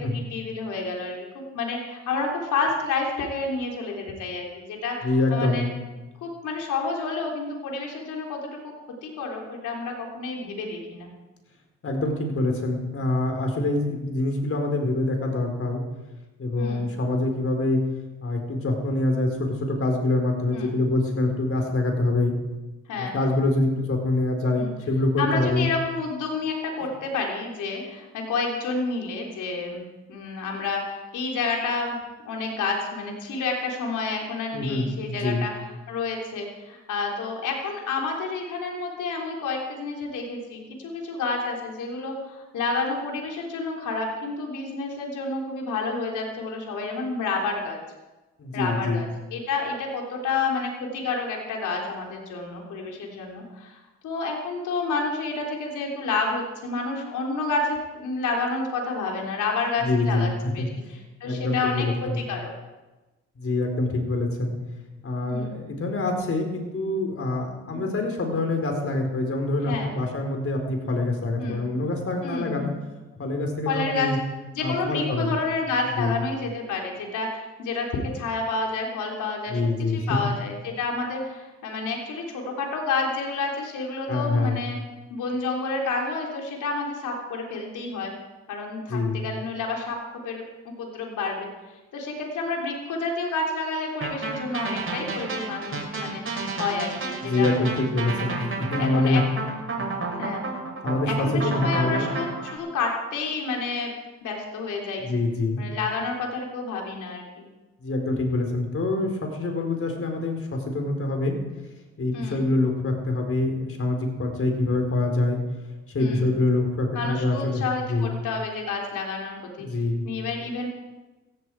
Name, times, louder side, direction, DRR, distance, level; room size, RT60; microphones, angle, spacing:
voice 1, 0.0-5.7 6.2-8.7 9.0-11.1 16.6-16.9 20.5-20.7 22.9-23.3 24.6-24.7 25.2-29.8 30.1-32.0 32.2-35.5 35.9-47.8 48.5-53.8 54.0-60.7 61.2-62.5 65.2-65.6 67.7-67.9 69.7-69.9 71.4-71.7 72.2-72.8 73.7-74.1 74.5-79.6 79.9-84.8 85.1-88.1 88.5-90.0 90.2-91.5 91.9-96.2 96.6-97.5 98.3-99.2 100.2-100.5 101.1-103.9 104.2-105.1 105.6-107.4 112.1-112.5 116.0-116.3 117.0-119.7 120.0-120.7, left 3 dB, 80° left, 1 dB, 3.6 m, -29 dB
voice 2, 5.0-5.7 11.8-15.8 16.4-17.8 18.2-22.3 23.0-25.7 26.8-26.9 34.5-35.4 48.4-49.0 59.8-60.3 60.6-60.7 61.2-62.2 63.4-64.5 65.0-72.7 73.2-74.2 74.6-75.4 76.0-76.2 79.5-80.3 84.1-84.6 88.9-89.2 97.2-99.2 99.7-99.9 100.8-102.1 105.0-105.6 107.8-111.4 112.0-115.4 115.9-118.2 119.6-120.1, left 2 dB, 45° left, 3 dB, 4.3 m, -25 dB
sound 1, 94.0-102.6, right 3 dB, 45° right, 6.4 m, -31 dB
16.0 x 16.0 x 4.8 m, 1.1 s
cardioid pair, 70°, 30 cm